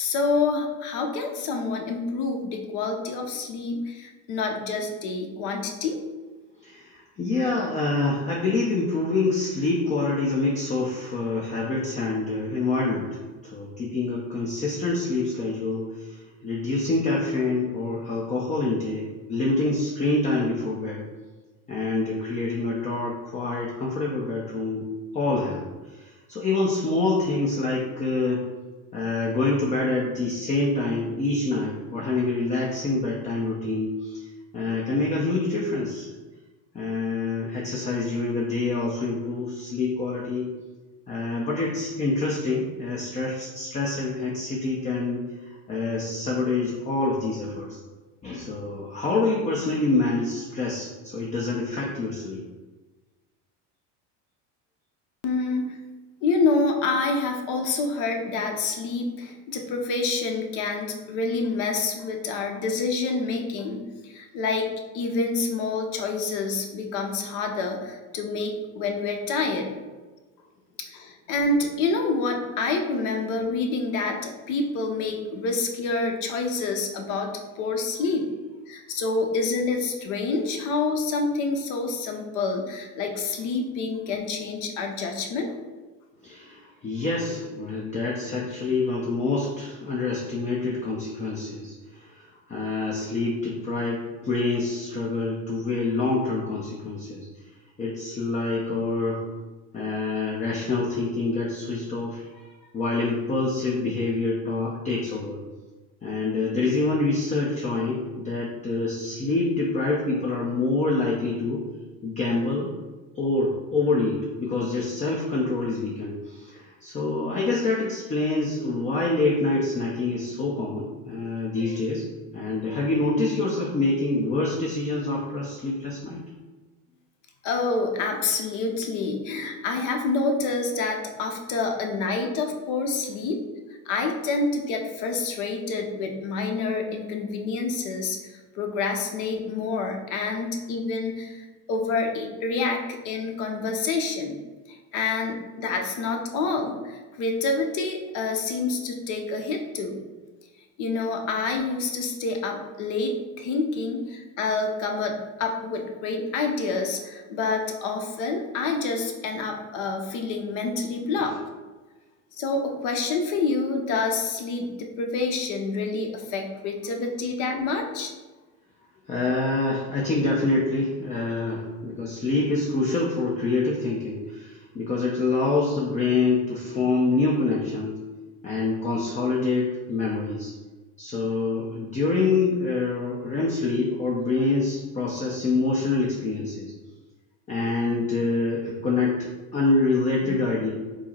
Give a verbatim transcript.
So, how can someone improve the quality of sleep, not just the quantity? Yeah, uh, I believe improving sleep quality is a mix of uh, habits and uh, environment. So, keeping a consistent sleep schedule, reducing caffeine or alcohol intake, limiting screen time before bed, and creating a dark, quiet, comfortable bedroom all help. So, even small things like uh, uh, going to bed at the same time each night or having a relaxing bedtime routine uh, can make a huge difference. Uh, exercise during the day also improves sleep quality. Uh, but it's interesting, uh, stress, stress and anxiety can uh, sabotage all of these efforts. So, how do you personally manage stress so it doesn't affect your sleep? Mm, you know, I have also heard that sleep deprivation can really mess with our decision making. Like even small choices becomes harder to make when we're tired. And you know what? I remember reading that people make riskier choices about poor sleep. So, isn't it strange how something so simple like sleeping can change our judgment? Yes, well, that's actually one of the most underestimated consequences. Uh, sleep deprived brains struggle to weigh long term consequences. It's like our uh, rational thinking gets switched off while impulsive behavior ta- takes over. And uh, there is even research showing that uh, sleep deprived people are more likely to gamble or overeat because their self control is weakened. So I guess that explains why late night snacking is so common uh, these days. And have you noticed yourself making worse decisions after a sleepless night? Oh, absolutely. I have noticed that after a night of poor sleep, I tend to get frustrated with minor inconveniences, procrastinate more, and even overreact in conversation. And that's not all. Creativity uh, seems to take a hit too. You know, I used to stay up late thinking I'll come up up with great ideas, but often I just end up uh, feeling mentally blocked. So, a question for you: does sleep deprivation really affect creativity that much? Uh, I think definitely uh, because sleep is crucial for creative thinking because it allows the brain to form new connections and consolidate memories. So during uh, R E M sleep, our brains process emotional experiences and uh, connect unrelated ideas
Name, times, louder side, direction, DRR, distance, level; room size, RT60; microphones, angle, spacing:
voice 1, 0.0-6.0 55.2-55.8 56.2-69.7 70.9-78.3 78.7-85.5 127.4-133.4 133.9-144.4 144.7-150.0 150.8-161.4 162.4-168.1, left 3 dB, 55° left, 3 dB, 0.8 m, -27 dB
voice 2, 6.6-21.1 21.7-28.4 28.9-34.3 34.5-36.1 36.7-40.5 41.1-47.8 48.2-52.4 86.2-97.3 97.8-99.2 99.7-102.5 102.7-105.4 106.0-111.6 112.0-112.7 113.1-122.1 122.3-126.2 161.3-161.4 169.1-178.0 178.4-180.5 181.0-186.7 187.5-190.7, left 3 dB, 20° left, -3 dB, 0.5 m, -26 dB
4.7 x 2.0 x 4.2 m, 1.3 s
supercardioid pair, 125°, 37 cm